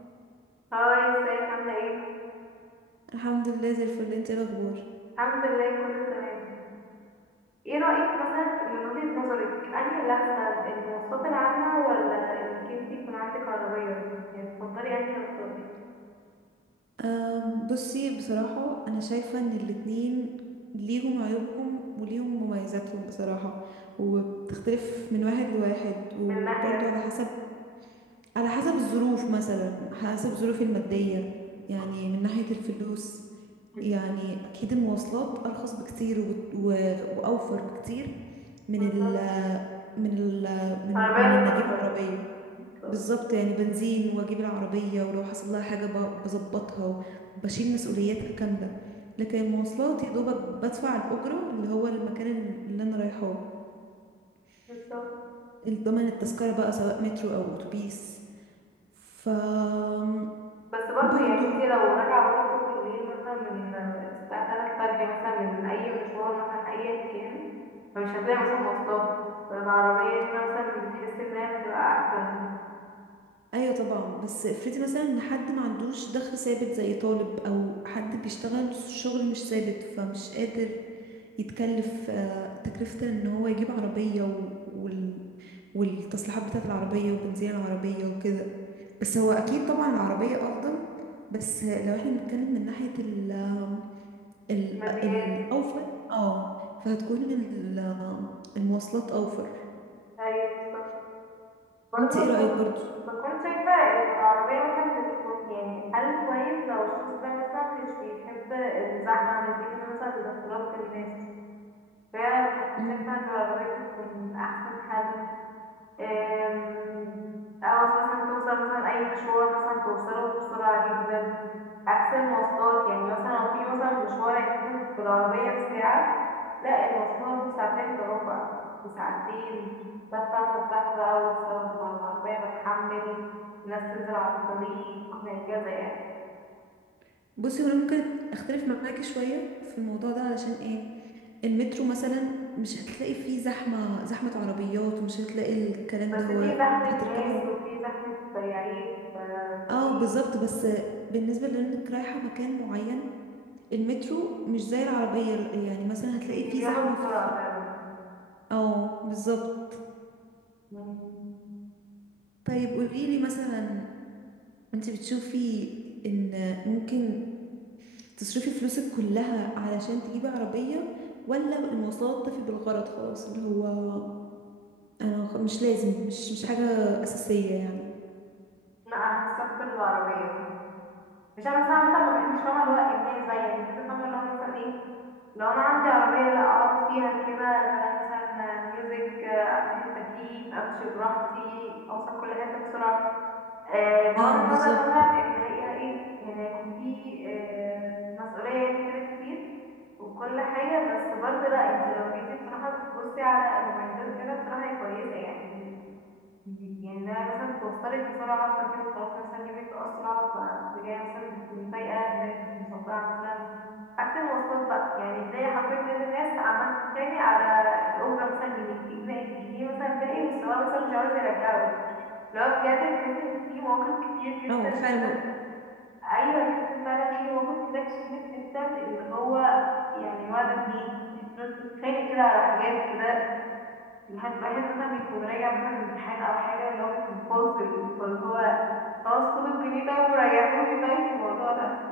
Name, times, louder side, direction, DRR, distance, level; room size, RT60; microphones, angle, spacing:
voice 1, 0.7-2.0 5.2-6.5 7.6-14.1 14.3-15.6 26.3-26.8 33.7-33.9 38.8-39.1 40.9-41.8 42.8-42.9 54.7-55.1 60.7-67.4 67.9-69.1 69.5-72.4 89.4-89.5 94.7-95.3 100.2-100.9 101.9-102.5 103.1-111.1 112.1-115.3 116.0-117.2 117.6-121.4 121.9-126.1 126.6-128.5 128.8-129.7 130.1-133.2 133.6-136.0 146.1-150.2 156.2-157.8 160.7-161.1 178.9-180.5 181.4-184.7 185.3-193.0 193.6-199.4 200.0-205.8 206.5-213.5 214.0-221.7 222.3-225.1 226.0-229.6 229.9-233.2 234.1-238.6 239.0-241.7, equal, ahead, -6 dB, 1.2 m, -27 dB
voice 2, 3.1-4.8 17.0-20.3 20.7-27.3 28.3-31.3 31.7-33.1 33.8-38.1 38.7-39.6 40.0-42.2 42.9-48.7 49.2-53.4 55.6-58.2 59.2-60.3 61.0-61.6 73.5-80.8 81.6-82.5 82.8-88.5 89.0-90.8 91.3-93.8 94.5-96.5 96.8-98.3 98.6-99.6 102.0-102.7 112.8-113.1 137.4-138.1 138.3-139.4 139.8-140.8 141.4-146.5 147.1-147.4 149.7-150.8 151.1-153.0 153.7-157.0 158.5-159.4 159.7-159.8 162.5-163.8 164.7-165.7 166.0-167.2 168.2-170.8 171.3-174.1 175.0-177.9 194.2-194.8 224.5-225.1, right 3 dB, 55° right, 4 dB, 0.3 m, -29 dB
6.5 x 4.5 x 5.1 m, 2.2 s
head